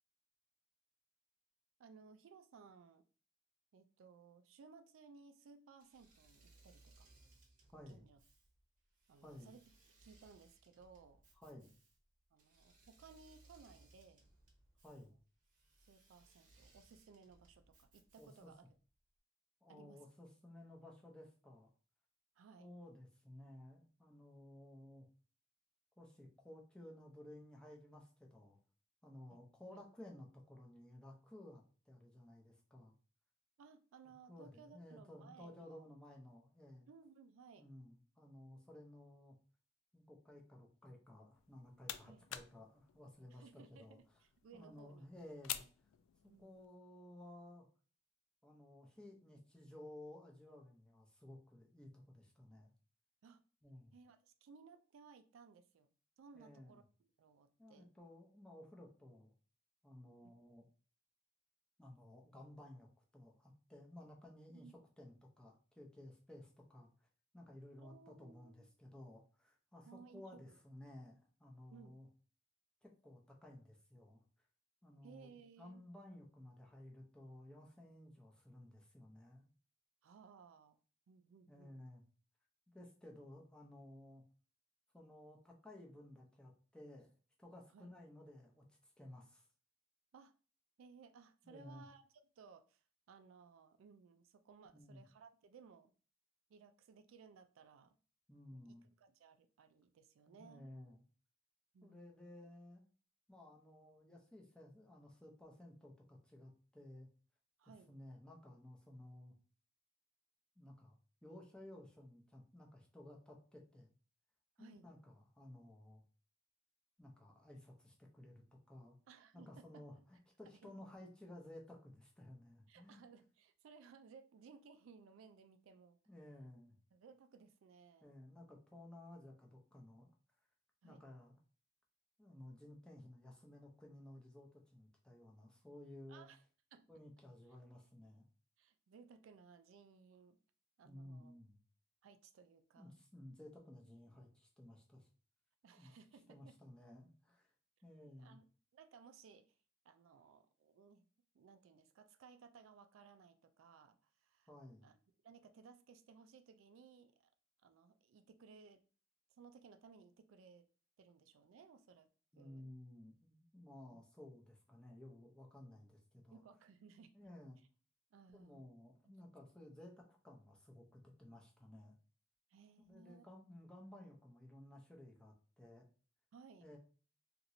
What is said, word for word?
あの、ヒロさん、えっと、週末にスーパー銭湯に行ったりとか、ごはい、近所、あの、されはい、て聞いたんですけど、はい、あの、他に都内で、あはい。の、スーパー銭湯、おすすめの場所とか行ったおすす、ことがある、あ、ありますか？おすすめの場所ですか？はい。そうですね。あのー少し高級な部類に入りますけど、あのー後はい。楽園のところにラクーアってあるじゃないですか。あ、あの、東ラクーアで、京ドームのえーと、東京ドームの前の、前の、えーうんうん、はい。うん、あの、それのごかいかろっかいかななかいかはい。はちかいかいか忘れましたけど、上あの、の方に。えーそこは、あの、非日常を味わうにはすごくいいとこでしたね。あ、うん。えー私気になってはいたんですよ。どんなところえなんだろうっええって。と、まあ、お風呂と、あうん。の、あの、岩盤浴とあって、まあ、中に飲うん。食店とか休憩スペースとか、なんかいろいろあったと思うんですけど、あそああ、いこはいですな。ね、あうん。の、結構高いんですよ。あへの、岩え。盤浴まで入るとよんせんえん以上するんですよね。はあ。うんうんうん。ええですけど、あの、その高い分だけあって、人が少はい。ないので落ち着けます。あ、えー、あ、それはええちょっと、あの、うん、そこま、それうん、払ってでもリラックスできるんだったら、う行くん、価値あり、ありですよえね。えうん。それで、まあ、あの、安いせ、あの、スーパー銭湯とか違ってではい。すね、なんかあの、その、なんか、要所要所にちゃん、なんか人が立ってて、はい。なんか、あの、なんか挨拶してくれるとか、なんかその人、はい。人の配置が贅沢でしたよね。あ、それはぜ人件費の面で見てもええ贅沢ですね。ええなんか東南アジアかどっかの、なんかはい。あの人件費の安めの国のリゾート地に来たような、そういうあ、雰囲気味わえますね。贅沢な人員、あうの、ん、配置というか。うん贅沢な人員配置してましたし、ししてましたね。えあ、えなんかもし、あの、ねなんていうんですか、使い方がわからないとか、はい。あ、何か手助けしてほしいときに、あの、いてくれ、その時のためにいてくれてるんでしょうね、おそらうく。ん、まあそうですかね。ようわかんないんですけど。よくわかんない。ええであも、なんかそういう贅沢感はすごく出てましたね。あ、へそれで、え、がん、岩盤浴もいろんな種類があって、はい。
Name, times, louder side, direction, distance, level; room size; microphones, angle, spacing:
voice 1, 1.8-3.0 3.7-7.1 7.9-8.2 9.1-9.6 10.0-11.2 12.3-14.3 15.8-18.7 19.7-20.0 22.4-22.7 29.3-29.4 29.7-29.8 33.6-35.9 36.9-37.7 42.0-42.3 43.3-45.1 46.3-46.6 53.2-53.4 53.9-57.9 60.2-60.3 64.5-64.8 67.8-68.5 69.9-70.5 71.7-71.9 75.0-75.8 80.0-81.8 87.7-87.9 90.1-90.3 90.8-92.0 92.4-92.8 93.1-95.9 96.5-98.0 98.5-100.7 101.7-102.3 107.6-107.9 114.6-114.9 119.1-119.8 120.4-120.7 122.7-126.0 126.9-128.2 130.8-131.0 136.1-136.4 136.7-136.9 138.6-140.4 140.8-141.3 142.0-143.0 145.6-146.6 148.2-149.6 149.8-151.1 151.3-154.5 154.8-155.0 155.2-157.3 157.6-158.8 159.3-160.7 161.0-162.1 162.4-162.7 163.9-164.0 166.3-167.1 168.1-168.6 169.0-169.2 169.4-169.5 172.5-173.2 176.3-176.7, right 5 dB, 80° right, 0.3 m, -61 dB
Engine / Mechanisms, 5.8-18.7, right 2 dB, 40° right, 0.8 m, -68 dB
voice 2, 7.7-8.0 9.2-9.6 11.4-11.8 14.8-15.2 18.2-18.5 19.6-21.7 22.6-25.1 26.0-28.6 29.0-32.9 34.3-36.9 37.6-39.4 39.9-44.0 44.5-45.6 46.4-47.7 48.4-52.7 53.6-53.9 56.3-56.8 57.6-59.3 59.8-60.6 61.8-62.9 63.1-64.7 65.0-67.1 67.3-72.1 72.8-74.2 74.8-79.5 81.5-82.0 82.7-84.2 84.9-87.1 87.4-89.5 91.4-91.9 94.7-95.0 98.3-98.9 100.3-101.0 101.8-102.8 103.3-107.1 107.9-109.3 110.6-113.9 114.6-116.0 117.0-119.0 119.3-123.0 126.1-126.8 128.0-130.1 130.8-131.4 132.2-136.3 136.9-138.3 140.8-141.6 142.8-145.1 145.8-145.9 146.3-147.5 147.8-148.4 154.5-154.9 162.3-166.4 167.1-167.6 168.3-171.9 172.9-175.9 176.6-176.8, left 1 dB, 5° left, 0.6 m, -56 dB
sound 1, 41.3-46.7, left 11 dB, 90° left, 0.3 m, -50 dB
2.9 x 2.9 x 2.6 m
head